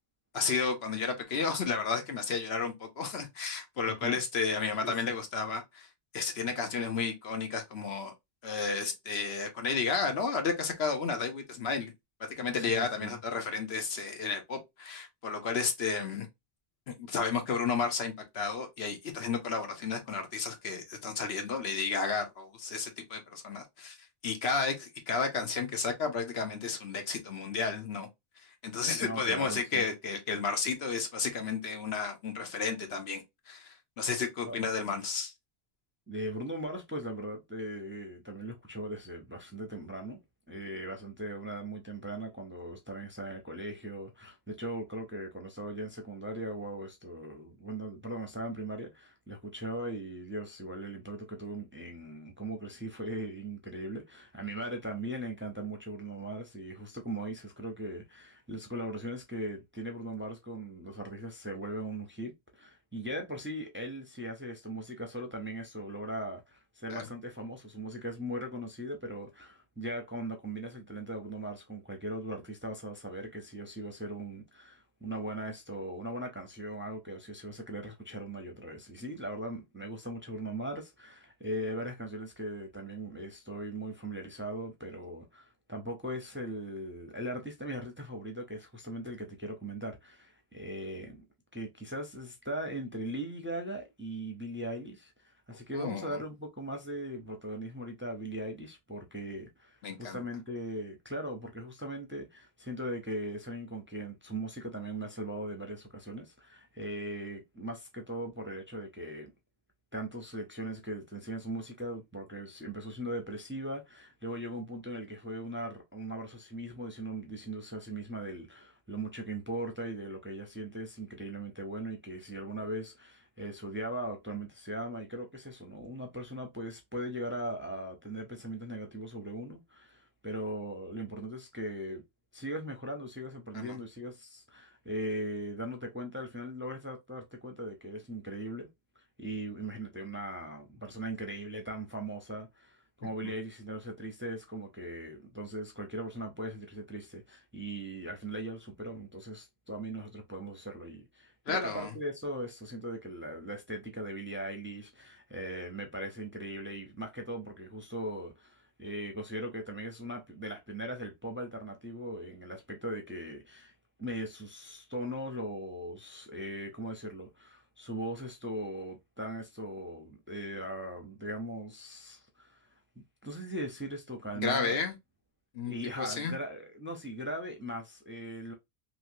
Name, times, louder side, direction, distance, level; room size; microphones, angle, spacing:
voice 1, 0.3-5.9 6.1-8.1 8.4-11.9 12.2-16.3 16.9-24.0 24.2-28.1 28.4-35.3 66.9-67.1 95.7-96.2 99.8-100.2 133.5-133.8 143.2-143.3 151.5-151.9 174.3-174.9 175.5-176.3, left 5 dB, 80° left, 1.1 m, -32 dB
voice 2, 3.8-4.2 4.8-5.0 12.6-13.2 29.0-29.9 34.4-34.6 36.1-40.2 40.5-91.2 91.5-109.3 109.9-132.0 132.3-138.7 139.0-163.7 164.0-172.7 173.2-174.8 175.7-178.5, right 1 dB, 15° right, 0.5 m, -39 dB
3.1 x 2.8 x 2.6 m
omnidirectional pair, 1.0 m